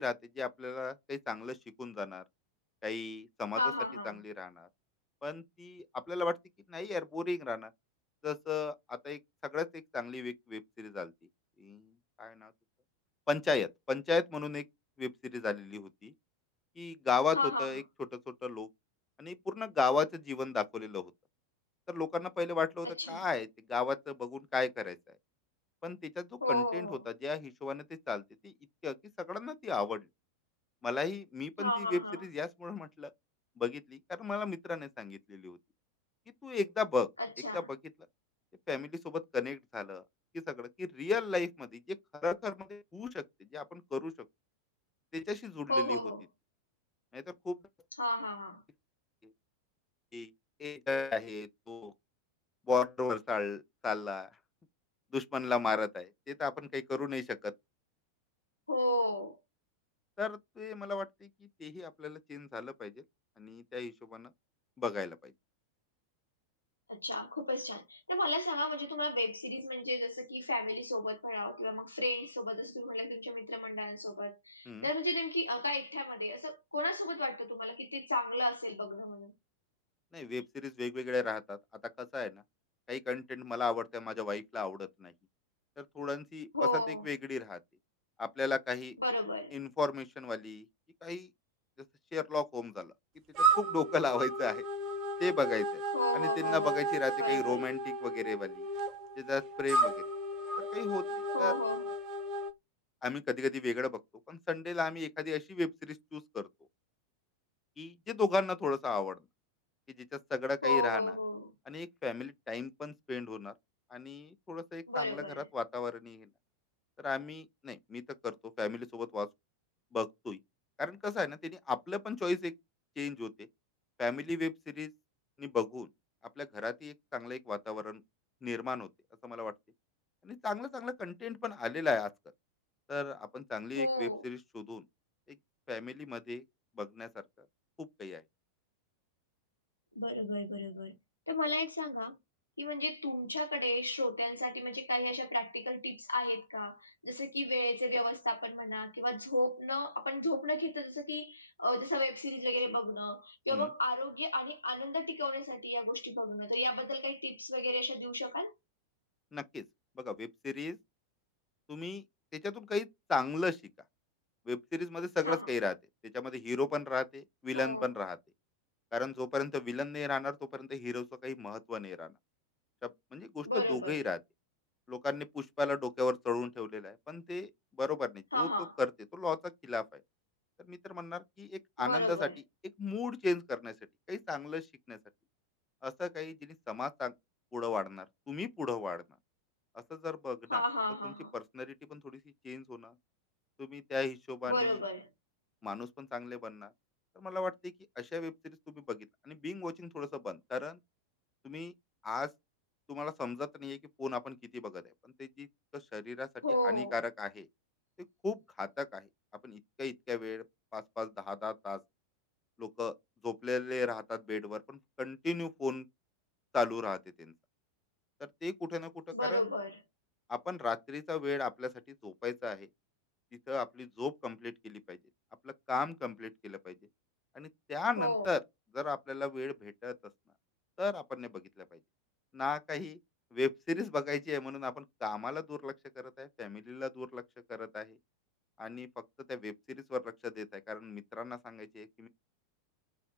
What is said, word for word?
राहते जे आपल्याला काही चांगलं शिकून जाणार, काही हां, हां, समाजासाठी हां. चांगली राहणार. पण ती आपल्याला वाटते की नाही यार बोरिंग राहणार. जसं आता एक सगळ्यात एक चांगली वेब वेब सिरीज आलती. ती काय नाव तिचं? पंचायत. पंचायत म्हणून एक वेब सिरीज आलेली होती, की गावात हां, हां, होतं हां. एक छोटं-छोटं लोक आणि पूर्ण गावाचं जीवन दाखवलेलं होतं. तर लोकांना पहिले वाटलं होतं अच्छा. काय ते गावाचं बघून काय करायचं आहे. पण त्याच्यात जो हो, हो, कंटेंट हो. होता, ज्या हिशोबाने ते चालते, ते इतकं की सगळ्यांना ती आवडली. मलाही मी पण हां, ती हां, वेब हां. सिरीज याचमुळे म्हटलं बघितली, कारण मला मित्राने सांगितलेली होती, की तू एकदा बघ. अच्छा. एकदा बघितलं, ते फॅमिली सोबत कनेक्ट झालं, की सगळं की रिअल लाईफ मध्ये जे खरखर मध्ये होऊ शकते, जे आपण करू शकतो, त्याच्याशी हो, जुडलेली हो, होती. हो. नाहीतर खूप हां, हां, हां. की एक आहे तो बॉर्डरवर चाल चालला, दुश्मनला मारत आहे, ते तर आपण काही करू नाही शकत. हो. तर ते मला वाटते की तेही आपल्याला चेंज झालं पाहिजे आणि त्या हिशोबानं बघायला पाहिजे. अच्छा, खूपच छान. तर मला सांगा म्हणजे तुम्हाला वेब सीरीज म्हणजे जसं की फॅमिली सोबत म्हणावं किंवा मग फ्रेंड्स सोबत जसं तुम्ही म्हटलं की तुमच्या मित्रमंडळांसोबत. हम्म. तर म्हणजे नेमकी अ, का एकट्यामध्ये असं कोणासोबत वाटतं तुम्हाला की ते चांगलं असेल बघणं म्हणून? नाही, वेब सिरीज वेगवेगळे राहतात. आता कसं आहे ना, काही कंटेंट मला आवडतं, माझ्या वाईफला आवडत नाही. तर थोड्यांची हो, पसंत एक वेगळी राहते. आपल्याला काही बरोबर. इन्फॉर्मेशन वाली, की काही जसं शेअरलॉक होम झालं, की त्याच्यात खूप डोकं लावायचं आहे, ते बघायचं आहे. हो, आणि त्यांना हो, बघायची हो. राहते काही बरोबर. रोमॅन्टिक वगैरे वाली, त्याच्यात प्रेम वगैरे. तर काही होते. हो, तर हो. आम्ही कधी-कधी वेगळं बघतो. पण संडेला आम्ही एखादी अशी वेब सीरीज चूज करतो, की जे दोघांना थोडंसं आवडणार, की ज्याच्यात सगळं हो, काही हो, राहणार हो. आणि एक फॅमिली टाइम पण स्पेंड होणार आणि थोडंसं एक चांगलं घरात बरोबर. वातावरणही येणार. तर आम्ही नाही, मी तर करतो फॅमिली सोबत वाच बघतोय. कारण कसं आहे ना, त्यांनी आपलं पण चॉईस एक चेंज होते. फॅमिली वेब सीरीज बघून आपल्या घरातही एक चांगलं एक वातावरण निर्माण होते, असं मला वाटते. आणि चांगलं चांगलं कंटेंट पण आलेलं आहे आजकाल. तर आपण चांगली एक हो. वेब सिरीज शोधून एक फॅमिलीमध्ये बघण्यासारखं खूप काही आहे. बरोबर, बरोबर. तर मला एक सांगा, की म्हणजे तुमच्याकडे श्रोत्यांसाठी म्हणजे काही अशा प्रॅक्टिकल टिप्स आहेत का? जसं की वेळेचे व्यवस्थापन म्हणा किंवा झोप न आपण झोप न घेता जसं की अ, जसं वेब सीरीज वगैरे बघणं किंवा हम्म. मग आरोग्य आणि आनंद टिकवण्यासाठी या गोष्टी बघणं. तर याबद्दल काही टिप्स वगैरे अशा देऊ शकाल? नक्कीच. बघा, वेब सिरीज तुम्ही त्याच्यातून काही चांगलं शिका. वेब सिरीज मध्ये सगळंच हां. काही राहते. त्याच्यामध्ये हिरो पण राहते, विलन पण हो. राहते. कारण जोपर्यंत विलन नाही राहणार तोपर्यंत हिरोचं काही महत्व नाही राहणार. त्या- म्हणजे गोष्ट दोघंही बरोबर. राहते. लोकांनी पुष्पाला डोक्यावर चढवून ठेवलेलं आहे, पण ते बरोबर नाही. हां, जो तो हां. करते तो लॉचा खिलाफ आहे. तर मी तर म्हणणार की एक बरोबर. आनंदासाठी, एक मूड चेंज करण्यासाठी, काही चांगलं शिकण्यासाठी, असं काही जिने समाज चांग- पुढं वाढणार, तुम्ही पुढं वाढणार, असं जर बघणार, हां, हां, तर हां, तुमची हां. पर्सनॅलिटी पण थोडीशी चेंज होणार. तुम्ही त्या हिशोबाने बरोबर. माणूस पण चांगले बनणार. तर मला वाटते की अशा वेब सिरीज तुम्ही बघितलं आणि बिंग वॉचिंग थोडंसं बंद. कारण तुम्ही आज तुम्हाला समजत नाहीये की फोन आपण किती बघत आहे, पण ते जितकं शरीरासाठी हो. हानिकारक आहे, ते खूप घातक आहे. आपण इतक्या इतक्या वेळ, पाच पाच दहा दहा तास लोक झोपलेले राहतात बेडवर, पण कंटिन्यू फोन चालू राहते त्यांचा. तर ते कुठे ना कुठं, कारण बरोबर. आपण रात्रीचा वेळ आपल्यासाठी झोपायचा आहे, तिथं आपली झोप कंप्लीट केली पाहिजे, आपलं काम कंप्लीट केलं पाहिजे. आणि हो. त्यानंतर जर आपल्याला वेळ भेटत असणार, तर आपण ने बघितलं पाहिजे. ना काही वेब सिरीज बघायची आहे म्हणून आपण कामाला दुर्लक्ष करत आहे, फॅमिलीला दुर्लक्ष करत आहे आणि फक्त त्या वेब सिरीजवर लक्ष देत आहे, कारण मित्रांना सांगायचे की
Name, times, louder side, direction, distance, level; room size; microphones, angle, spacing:
voice 1, 0.0-2.2 2.8-3.6 4.0-4.7 5.2-6.4 6.7-7.7 8.2-11.1 11.6-11.9 12.2-12.5 13.3-14.6 15.0-16.1 16.8-17.8 18.1-18.7 19.2-21.1 21.9-25.0 25.8-28.5 28.8-30.1 30.8-33.1 33.6-35.6 36.4-37.1 37.5-37.8 38.7-40.0 40.3-44.1 45.1-46.0 47.1-47.6 50.1-50.3 50.6-51.9 52.7-54.3 55.1-57.5 60.2-61.3 61.6-63.0 63.4-64.3 64.8-65.3 74.7-74.9 80.1-82.4 82.9-85.1 85.8-87.6 88.2-89.0 89.5-90.7 91.0-91.3 92.1-92.9 93.4-94.6 95.2-95.8 96.1-98.6 99.2-99.9 100.7-101.0 101.4-101.5 103.0-104.0 104.3-106.5 107.8-109.2 109.9-111.1 111.7-113.5 113.9-116.3 117.0-119.3 119.9-120.4 120.8-122.5 123.0-123.3 124.0-124.9 125.4-125.9 126.4-128.0 128.4-128.9 129.2-129.5 130.2-132.1 132.9-134.8 135.7-136.4 136.8-137.1 137.8-138.2 153.5-153.7 159.3-159.6 160.0-160.8 161.7-162.0 162.3-163.6 164.5-165.8 166.1-168.2 168.9-172.1 172.8-174.2 174.9-178.5 178.8-180.0 180.6-182.3 182.8-183.7 184.1-185.0 185.8-187.1 187.5-189.0 189.9-190.6 191.0-192.2 192.4-192.9 193.6-194.8 195.6-196.7 197.2-198.3 198.7-200.8 201.4-201.7 202.0-202.3 202.9-205.5 205.7-206.3 206.6-207.5 208.2-209.1 209.4-210.4 210.7-211.8 212.6-212.9 213.2-215.9 216.5-217.3 218.4-219.4 220.3-221.7 222.0-222.7 223.5-225.0 225.4-226.8 227.3-228.4 228.7-230.0 230.8-231.8 232.3-233.0 233.3-237.2 237.5-238.0 238.6-238.9 239.3-242.1, left 4 dB, 15° left, 0.4 m, -36 dB
voice 2, 3.6-4.2 17.3-17.7 23.0-23.2 26.4-27.0 31.6-32.2 37.2-37.7 45.7-46.2 48.0-48.6 58.7-59.4 66.9-79.3 86.5-87.1 89.0-89.6 95.9-96.7 97.2-97.6 101.3-101.9 110.6-111.5 114.9-115.4 133.7-134.2 140.0-140.9 141.3-142.1 142.6-158.5 165.2-165.5 167.5-167.9 173.4-174.0 178.3-178.7 181.8-182.3 190.5-191.3 194.4-195.1 206.4-206.9 219.1-219.8 228.0-228.3, left 1 dB, 80° left, 0.6 m, -33 dB
overblow echo, 93.3-102.5, right 3 dB, 35° right, 0.6 m, -34 dB
2.4 x 2.0 x 2.8 m
figure-of-eight pair, 90°, 0 cm